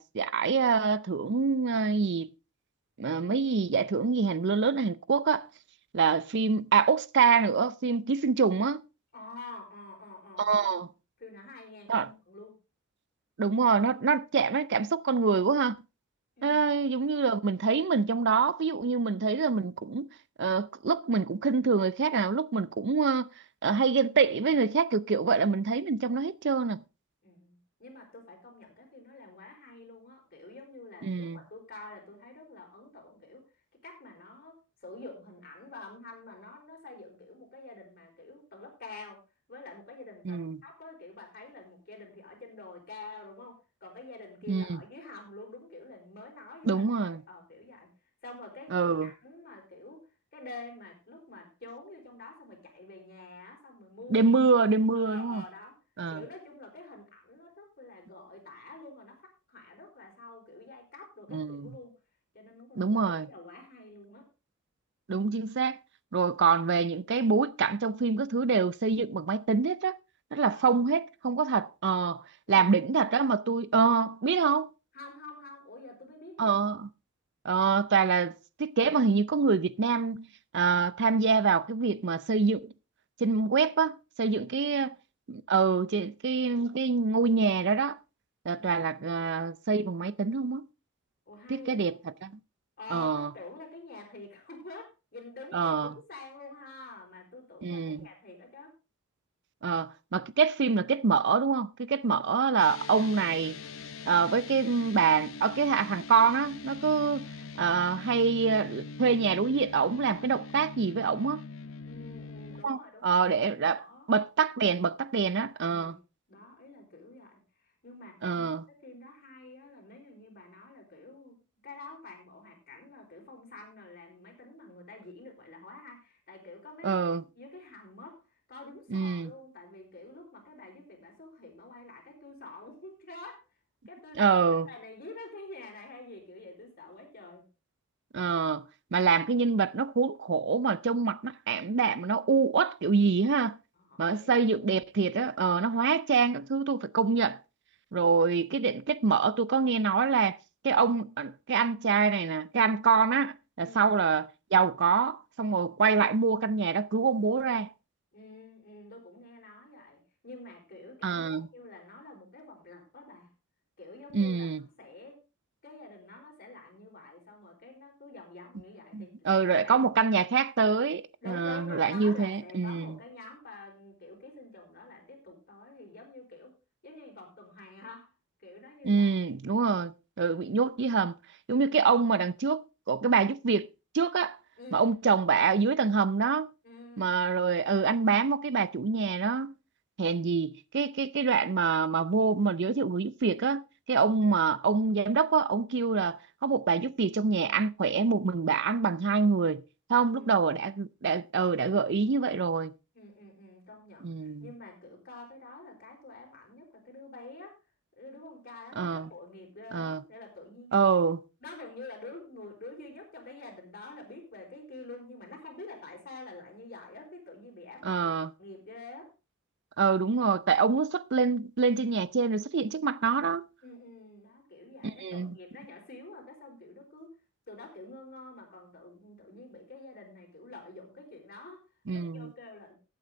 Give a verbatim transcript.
giải ờ, thưởng ờ, gì ờ, mấy gì giải thưởng gì Hàn lớn lớn ở Hàn Quốc á, là phim à Oscar nữa, phim Ký sinh trùng á. Ờ, ờ, ờ, ờ, Ờ, phim nó hay nha, công đó, nhận luôn. đúng rồi, nó nó chạm đến cảm xúc con người quá ha. Ừ. Nó giống như là mình thấy mình trong đó, ví dụ như mình thấy là mình cũng ờ, lúc mình cũng khinh thường người khác, nào lúc mình cũng ờ, ờ, hay ghen tị với người khác, kiểu kiểu vậy, là mình thấy mình trong đó hết trơn nè. Ừm, nhưng mà tôi phải công nhận cái phim đó là quá hay luôn á, kiểu, giống như là, lúc mà Ừ. tôi coi là tôi thấy rất là ấn tượng, kiểu, cái cách mà nó sử dụng hình ảnh và âm thanh mà nó nó xây dựng, kiểu, một cái gia đình mà, kiểu, tầng lớp cao với lại một cái gia đình tầng lớp Ừ. thấp á. Kiểu, bà thấy là một gia đình thì ở trên đồi cao, đúng không? Còn cái gia đình kia là ở Ừ. dưới hầm luôn, đúng kiểu là mới nói với bà Đúng rồi. vậy, ờ, kiểu vậy. Xong rồi cái cái Ừ. cảnh mà, kiểu, cái đêm mà lúc mà trốn vô trong đó xong rồi chạy về nhà á, xong rồi mua Đêm mưa, đêm mưa ờ, đúng không? ờ, đó. Kiểu, Ờ. nói chung là cái hình ảnh nó rất là gợi tả luôn, và nó khắc họa rất là sâu, kiểu, giai cấp rồi các kiểu Ừ. luôn, cho nên đúng là Đúng tôi thấy rồi, là quá hay luôn á. đúng chính xác. Rồi còn về những cái bối cảnh trong phim, các thứ đều xây dựng bằng máy tính hết á, rất là phông hết, không có thật. Ờ, Ủa, làm đỉnh thật đó mà tôi ờ biết không. hông, hông, hông, ủa giờ tôi mới biết luôn. Ờ, ờ, toàn là thiết kế, mà hình như có người Việt Nam à, tham gia vào cái việc mà xây dựng trên web á, xây dựng cái ờ trên cái cái ngôi nhà đó đó, là toàn là à, xây bằng máy tính không á, Ủa, hay thiết kế vậy? đẹp thật lắm. Ờ. Ờ, tôi tưởng là cái nhà thiệt không á, nhìn đúng đẹp, Ờ. đúng sang luôn ha, mà tôi tưởng là cái Ừ. nhà thiệt á chứ. Ờ, mà cái kết phim là kết mở đúng không? Cái kết mở là ông này ờ, với cái bà ở cái hạ- thằng con á, nó cứ ờ, hay thuê nhà đối diện ổng làm cái động tác gì với ổng á, Ừm, ừm, đúng đúng không? rồi, đúng rồi, Ờ, để, để mở. bật tắt đèn, bật tắt đèn á. Ờ. Ừm, đó, ý là kiểu vậy. Nhưng mà công nhận Ờ. cái phim đó hay á, là nếu như như bà nói là, kiểu, cái đó toàn bộ hoạt cảnh là, kiểu, phong xanh rồi làm máy tính mà người ta diễn được vậy là quá hay. Tại, kiểu, có mấy cái Ờ. dưới cái hầm á, coi đúng sợ Ừ. luôn, tại vì, kiểu, lúc mà cái bà giúp việc bà xuất hiện bà quay lại cái tôi sợ muốn chết. Cái tôi đang nghĩ Ờ. bà này giết hết cái nhà này hay gì, kiểu vậy, tôi sợ quá trời. Ờ, mà làm cái nhân vật nó khốn khổ, mà trông mặt nó ảm đạm, mà nó u uất kiểu gì ha, Ờ, mà nó xây dựng đẹp thiệt á. Ờ, nó hóa trang các thứ tôi phải công nhận. Rồi cái định kết mở tôi có nghe nói là cái ông cái anh trai này nè, cái anh con á, là ừm, sau là giàu có xong rồi quay lại mua căn nhà đó cứu ông bố ra. ừm, ừm, tôi cũng nghe nói vậy. Nhưng mà, kiểu, cảm Ờ. giác như là nó là một cái vòng lặp á bà. Kiểu, giống như là nó Ừ. sẽ cái gia đình nó nó sẽ làm như vậy, xong rồi cái nó cứ vòng vòng như vậy thì sẽ Ừ, rồi có một căn nhà khác tới, đúng, ờ, đúng, rồi rồi lại đó như là thế. sẽ Ừ. có một cái nhóm và, kiểu, ký sinh trùng đó lại tiếp tục tới thì giống như, kiểu, giống như vòng tuần hoàn ha, kiểu nó như Ừ, vậy. đúng rồi. Ừ, bị nhốt dưới hầm, giống như cái ông mà đằng trước của cái bà giúp việc trước á, mà Ừm, ông chồng bà ở dưới tầng hầm đó, ừm, mà rồi ừ anh bám vào cái bà chủ nhà đó. Hèn gì cái cái cái đoạn mà mà vô mà giới thiệu người giúp việc á, cái ông mà ông giám đốc á, ông kêu là có một bà giúp việc trong nhà ăn khỏe, một mình bà ăn bằng hai người. Thấy không, lúc ừm. đầu đã đã ừ đã gợi ý như vậy rồi. Ừm, ừm, ừm, công nhận. Ừ. Nhưng mà, kiểu, coi cái đó là cái tôi ám ảnh nhất là cái đứa bé á, đứa đứa con trai đó nó rất Ờ. tội nghiệp ghê á, Ờ. nghĩa là tự nhiên Ờ. nó gần như là đứa người đứa duy nhất trong cái gia đình đó là biết về cái kia luôn, nhưng mà nó không biết là tại sao là lại như vậy á, cái tự nhiên bị ám ảnh, Ờ. nghiệp ghê á. Ờ, đúng rồi, tại ông nó xuất lên lên trên nhà trên rồi xuất hiện trước mặt nó đó. Ừm, ừm, đó, kiểu vậy, nó tội Ừ. nghiệp, nó nhỏ xíu à, cái xong, kiểu, nó cứ từ đó, kiểu, ngơ ngơ mà còn tự tự nhiên bị cái gia đình này, kiểu, lợi dụng cái chuyện đó, rất vô Ừ. kêu là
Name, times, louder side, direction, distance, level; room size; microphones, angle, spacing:
voice 1, 0.0-2.3 3.0-5.5 5.9-8.8 10.4-10.9 11.9-12.1 13.4-15.8 16.4-20.1 20.4-23.3 23.6-26.8 31.0-31.4 40.3-40.6 44.5-44.8 46.7-47.2 48.7-49.1 54.1-55.4 56.0-56.2 61.3-61.7 62.8-63.3 65.1-65.8 66.1-70.0 70.3-72.2 72.5-74.7 76.4-76.9 77.4-80.3 80.5-82.7 83.2-84.9 85.3-88.0 88.5-90.7 91.5-92.0 92.2-92.3 92.9-93.3 95.5-95.9 97.6-98.1 99.6-103.6 104.1-107.2 107.6-111.4 112.6-112.8 113.0-113.8 114.1-116.0 118.2-118.6 126.8-127.2 128.9-129.3 134.2-134.7 138.1-138.6 138.9-143.6 144.0-147.4 147.9-150.4 150.6-157.7 161.0-161.5 164.1-164.6 168.9-172.9 178.8-181.2 181.5-182.6 182.9-183.7 183.9-184.4 184.7-186.5 187.0-189.5 190.0-193.6 193.9-199.6 199.9-202.7 204.0-204.5 208.8-209.1 209.7-210.0 210.7-211.2 217.8-218.3 219.8-223.5 225.0-225.4 231.9-232.3, right 5 dB, 55° right, 0.5 m, -26 dB
voice 2, 9.1-10.7 11.2-12.6 16.4-16.6 27.2-33.4 33.8-39.2 39.5-47.9 48.2-50.0 50.3-54.3 54.9-55.8 56.1-61.9 62.3-64.3 70.5-70.8 72.5-72.7 74.9-76.6 84.5-84.9 88.5-89.0 91.3-91.8 92.8-98.7 111.8-114.1 115.7-116.0 116.3-127.0 127.3-128.2 128.5-133.4 133.9-137.5 143.7-144.3 153.6-153.9 158.1-163.3 163.8-164.5 164.8-165.2 165.6-169.8 171.2-176.5 176.8-178.1 178.4-179.1 184.6-185.0 186.6-187.1 200.2-200.3 202.9-207.5 208.0-210.7 211.4-218.1 218.4-219.1 223.6-227.1 227.5-232.7, left 2 dB, 45° left, 4.8 m, -47 dB
sound 1, 102.6-112.6, left 4 dB, 70° left, 0.8 m, -43 dB
15.0 x 8.6 x 3.8 m
head